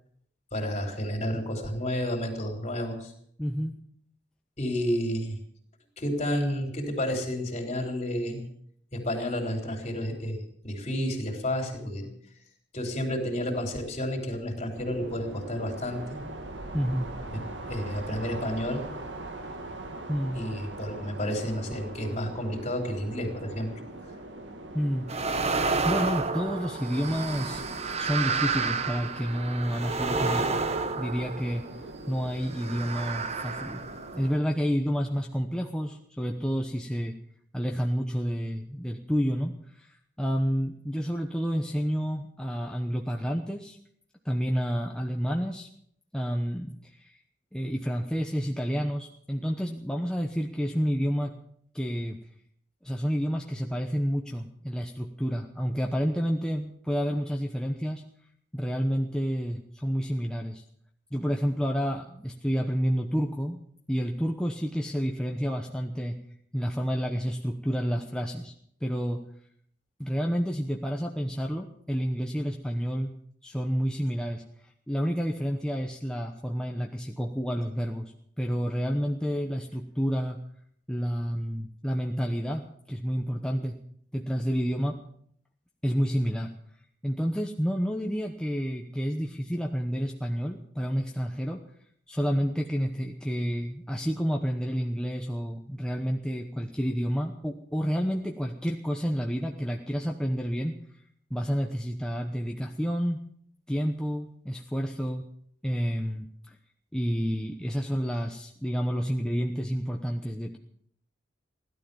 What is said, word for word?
para generar cosas nuevas, métodos nuevos. Ujú. ¿Y qué tan, qué te parece enseñarle español a los extranjeros? ¿Es, es difícil, es fácil? Porque yo siempre tenía la concepción de que a un extranjero le puede costar bastante Ujú. eh, eh, aprender español Mm. y por- me parece, no sé, que es más complicado que el inglés, por ejemplo. Mm. Bueno, todos los idiomas son difíciles para el que no habla portugués. Diría que no hay idioma fácil. Es verdad que hay idiomas más complejos, sobre todo si se alejan mucho de- del tuyo, ¿no? Am, yo sobre todo enseño a angloparlantes, también a alemanes, am, eh, y franceses, italianos. Entonces, vamos a decir que es un idioma que, o sea, son idiomas que se parecen mucho en la estructura, aunque aparentemente pueda haber muchas diferencias, realmente son muy similares. Yo, por ejemplo, ahora estoy aprendiendo turco y el turco sí que se diferencia bastante en la forma en la que se estructuran las frases, pero realmente, si te paras a pensarlo, el inglés y el español son muy similares. La única diferencia es la forma en la que se conjugan los verbos, pero realmente la estructura, la, la mentalidad, que es muy importante detrás del idioma, es muy similar. Entonces, no, no diría que, que es difícil aprender español para un extranjero, solamente que, nece- que así como aprender el inglés o realmente cualquier idioma o, o realmente cualquier cosa en la vida que la quieras aprender bien, vas a necesitar dedicación, tiempo, esfuerzo, em, y esas son las, digamos, los ingredientes importantes de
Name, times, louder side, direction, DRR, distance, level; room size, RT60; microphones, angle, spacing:
voice 1, 0.5-3.1 4.6-5.4 6.0-8.4 8.9-12.1 12.7-16.2 17.3-18.9 20.3-23.7, equal, 40° left, 3 dB, 4.0 m, -31 dB
voice 2, 3.4-3.8 16.7-17.1 20.1-20.4 24.7-25.5 25.8-27.6 28.0-30.7 31.0-31.7 32.1-33.8 34.1-37.2 37.5-43.8 44.2-45.7 46.1-47.2 47.5-51.3 51.7-52.2 52.8-58.0 58.5-60.6 61.1-63.6 63.9-66.2 66.5-68.5 68.8-69.2 70.0-73.1 73.4-74.4 74.9-80.4 80.9-83.8 84.1-85.0 85.8-86.5 87.0-91.6 92.1-100.8 101.3-103.3 103.7-105.2 105.6-106.6 106.9-110.6, equal, 5° left, 1 dB, 1.0 m, -29 dB
Polar Wind, 14.7-34.3, right 2 dB, 85° right, 2.3 m, -42 dB
sound 1, 25.1-31.9 32.5-34.4, right 4 dB, 35° right, 1.0 m, -30 dB
16.5 x 12.0 x 7.0 m, 0.66 s
head